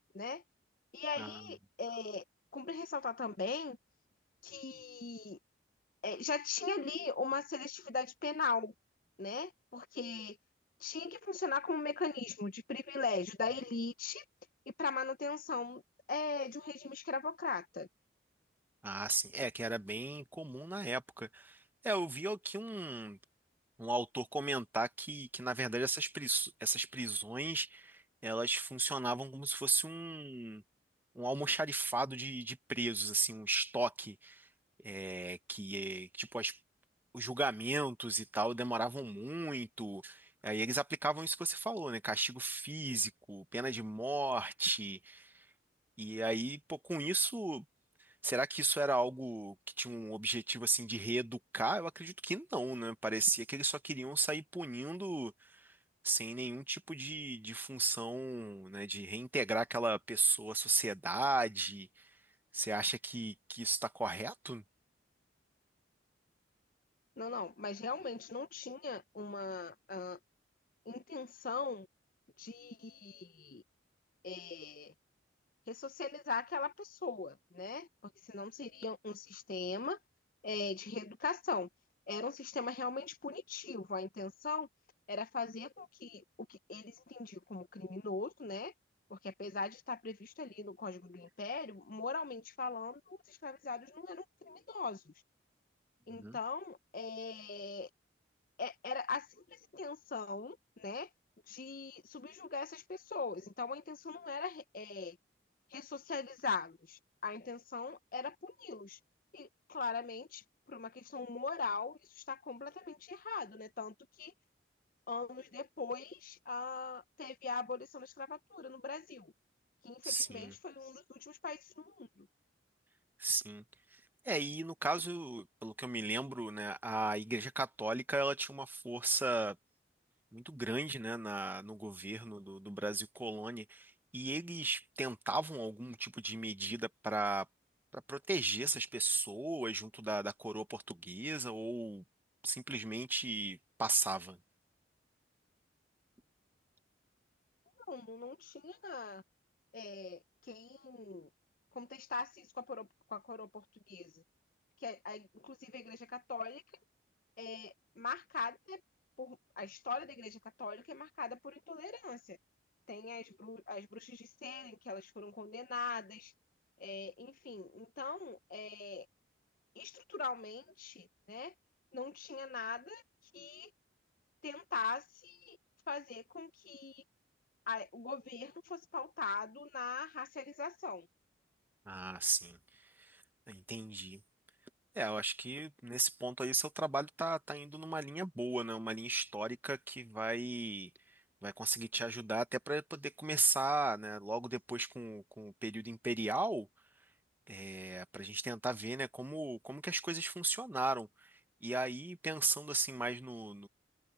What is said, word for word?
né? E Ah, aí, é, cumpre ressaltar também que é, já tinha ali uma seletividade penal, né? Porque tinha que funcionar como um mecanismo de privilégio da elite e para manutenção é, de um regime escravocrata. ah, sim. É, que era bem comum na época. É, eu vi aqui um, um autor comentar que, que na verdade, essas, pris- essas prisões, elas funcionavam como se fosse um, um almoxarifado de, de presos, assim, um estoque, é, que, tipo, as os julgamentos e tal demoravam muito. Aí eles aplicavam isso que você falou, né? Castigo físico, pena de morte. E aí, pô, com isso, será que isso era algo que tinha um objetivo assim de reeducar? Eu acredito que não, né? Parecia que eles só queriam sair punindo sem nenhum tipo de, de função, né? De reintegrar aquela pessoa à sociedade. Você acha que, que isso está correto? Não, não, mas realmente não tinha uma ah, intenção de é, ressocializar aquela pessoa, né? Porque senão seria um sistema é, de reeducação. Era um sistema realmente punitivo. A intenção era fazer com que o que eles entendiam como criminoso, né? Porque apesar de estar previsto ali no Código do Império, moralmente falando, os escravizados não eram criminosos. Uhum. Então, é, é, era a simples intenção, né, de subjugar essas pessoas. Então, a intenção não era é, ressocializá-los, a intenção era puni-los. E, claramente, por uma questão moral, isso está completamente errado, né? Tanto que, anos depois, ah, teve a abolição da escravatura no Brasil, que, Sim, infelizmente, foi um dos últimos países do mundo. sim. É, e no caso, pelo que eu me lembro, né, a Igreja Católica ela tinha uma força muito grande, né, na, no governo do, do Brasil colônia, e eles tentavam algum tipo de medida para para proteger essas pessoas junto da, da coroa portuguesa ou simplesmente passava. Não, não tinha é, quem contestasse isso com a, coroa, com a coroa portuguesa. Que a, a, inclusive a Igreja Católica é marcada por. A história da Igreja Católica é marcada por intolerância. Tem as, bru, as bruxas de Salem, que elas foram condenadas, é, enfim. Então, é, estruturalmente, né, não tinha nada que tentasse fazer com que a, o governo fosse pautado na racialização. Ah, sim, entendi. É, eu acho que nesse ponto aí seu trabalho tá, tá indo numa linha boa, né? Uma linha histórica que vai vai conseguir te ajudar até para poder começar, né? Logo depois com, com o período imperial, é, para a gente tentar ver, né? Como, como que as coisas funcionaram. E aí pensando assim mais no, no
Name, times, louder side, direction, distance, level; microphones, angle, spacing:
voice 1, 0.9-2.2 2.5-3.8 4.4-5.4 6.0-8.7 9.2-10.4 10.8-14.2 14.7-15.8 16.1-17.9 67.2-70.2 70.9-71.9 72.4-73.6 74.2-74.9 75.7-80.0 80.4-81.7 82.1-84.7 85.1-86.2 86.5-88.7 89.1-95.0 96.1-97.9 98.6-101.1 101.5-105.2 105.7-109.0 109.3-110.4 110.7-114.3 115.1-119.3 119.8-122.3 147.9-149.2 149.7-150.2 150.5-151.3 151.8-154.2 154.8-156.6 157.4-158.8 159.2-162.4 162.9-166.3 166.8-169.1 169.8-171.5 171.9-173.0 173.3-173.7 174.4-175.6 175.9-177.0 177.7-181.1, left 4 dB, 50° left, 0.6 m, -40 dB
voice 2, 18.8-23.2 23.8-30.6 31.2-34.5 34.8-36.6 37.1-45.5 46.0-47.6 48.2-55.7 56.0-62.1 62.5-64.6 96.2-96.4 120.0-120.5 123.2-123.6 123.9-129.6 130.3-137.5 137.9-142.0 142.4-144.4 181.9-183.2 183.5-184.2 184.9-190.9 191.4-196.7 197.5-201.3 201.6-203.7, right 2 dB, 10° right, 0.6 m, -36 dB
head